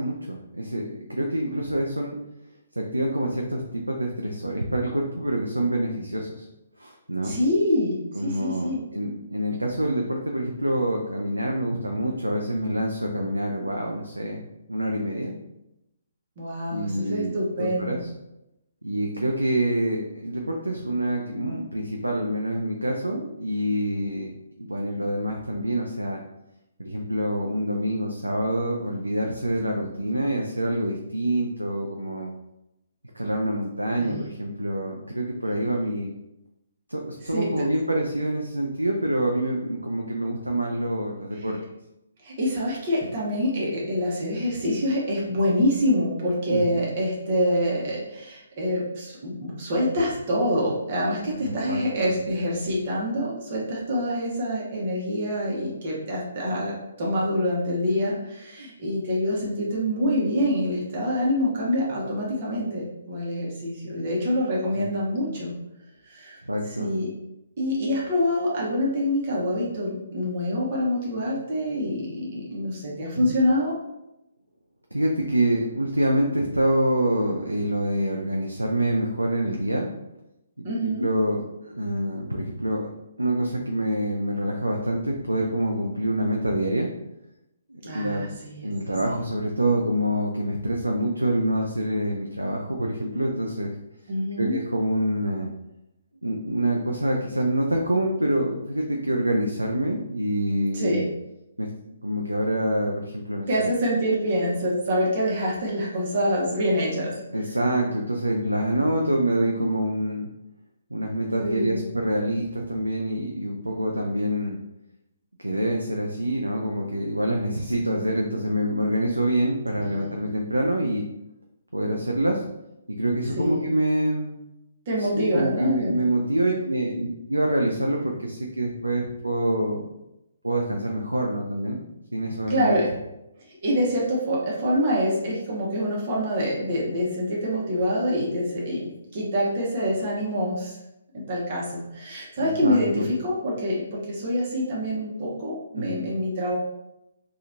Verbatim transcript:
mucho. Ese, creo que incluso eso se activan como ciertos tipos de estresores para el cuerpo, pero que son beneficiosos, ¿no? Sí, sí, sí, Como sí. en, en el caso del deporte, por ejemplo, caminar me gusta mucho. A veces me lanzo a caminar, wow, no sé, una hora y media Guau, eso es y dos estupendo. horas. Y creo que el deporte es una acti- un principal, al menos en mi caso, y, y bueno, en lo demás también, o sea, por ejemplo, un domingo, sábado, olvidarse de la rutina y hacer algo distinto, como escalar una montaña, por Ay, ejemplo. Creo que por ahí va mi... to- Somos sí, como bien te parecidos en ese sentido, pero a mí me- como que me gustan más lo- los deportes. y sabes que también e e el hacer ejercicios es es buenísimo porque, Ujú, este, eh, su sueltas todo. Además que te tal estás cual. eje er ejercitando, sueltas toda esa energía y que te has te has tomado durante el día y te ayuda a sentirte muy bien, y el estado de ánimo cambia automáticamente con el ejercicio, y de hecho lo Sí, recomiendan mucho. exacto. Sí. ¿Y y has probado alguna técnica o hábito nuevo para motivarte y y y no sé, te ha funcionado? Fíjate que últimamente he estado eh, lo de organizarme mejor en el día. Y por Ujú. ejemplo, ah, por ejemplo, una cosa que me, me relaja bastante es poder como cumplir una meta diaria. Mira, Ah, sí, en el eso trabajo sí. sobre todo, como que me estresa mucho el no hacer eh, mi trabajo, por ejemplo, entonces creo que Ujú. es como un, eh, un- una cosa quizás no tan común, pero fíjate que organizarme y Sí, me- como que ahora, por ejemplo, no te sé. hace sentir bien sa saber que dejaste las cosas bien hechas. Exacto, entonces las anoto, me doy como un, unas metas diarias Sí. súper realistas también y, y un poco también que deben ser así, ¿no? Como que igual las necesito hacer, entonces me, me organizo bien para Sí, levantarme temprano y poder hacerlas. Y creo que eso como que sí. me, Te sí, motiva, como que ¿no? me, Te me te motiva y me motiva a realizarlo porque sé que después puedo, puedo descansar mejor, ¿no? También, sin esos claro. estrés. Y de cierta fo forma es es como que es una forma de de de sentirte motivado y de se y quitarte ese desánimo s en tal caso. ¿Sabes que me Exacto. identifico? Porque porque soy así también un poco, me en mi trabajo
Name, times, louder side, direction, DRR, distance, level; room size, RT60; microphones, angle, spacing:
voice 1, 0.0-2.2 2.8-6.5 6.8-7.4 8.1-14.4 14.7-15.4 16.7-17.3 17.6-18.0 18.8-24.3 24.6-26.2 26.8-32.3 33.1-36.1 36.9-41.6 46.5-46.7 51.4-52.1 64.8-64.9 66.4-66.9 73.2-73.3 74.9-79.9 80.6-82.9 83.2-86.9 87.7-88.2 88.6-93.7 94.4-95.5 96.2-101.1 101.6-103.7 107.3-110.3 110.9-114.6 115.4-121.0 121.7-122.4 122.9-124.3 125.1-129.8 130.4-131.8 132.1-132.8 142.4-143.0 145.7-145.9, right 1 dB, 90° right, 0 dB, 0.3 m, -26 dB
voice 2, 7.2-8.8 16.4-18.0 34.0-34.3 37.2-37.5 41.3-41.5 42.2-65.6 66.0-66.4 66.6-67.1 67.6-73.8 80.6-81.0 87.9-88.7 94.1-94.6 100.7-101.1 103.5-107.2 111.4-111.9 119.8-120.1 123.4-123.6 124.9-125.9 132.5-132.9 133.4-140.8 141.1-146.6, equal, 40° right, -4 dB, 0.8 m, -26 dB
2.9 x 2.3 x 2.4 m, 0.90 s
figure-of-eight pair, 135°, 0 cm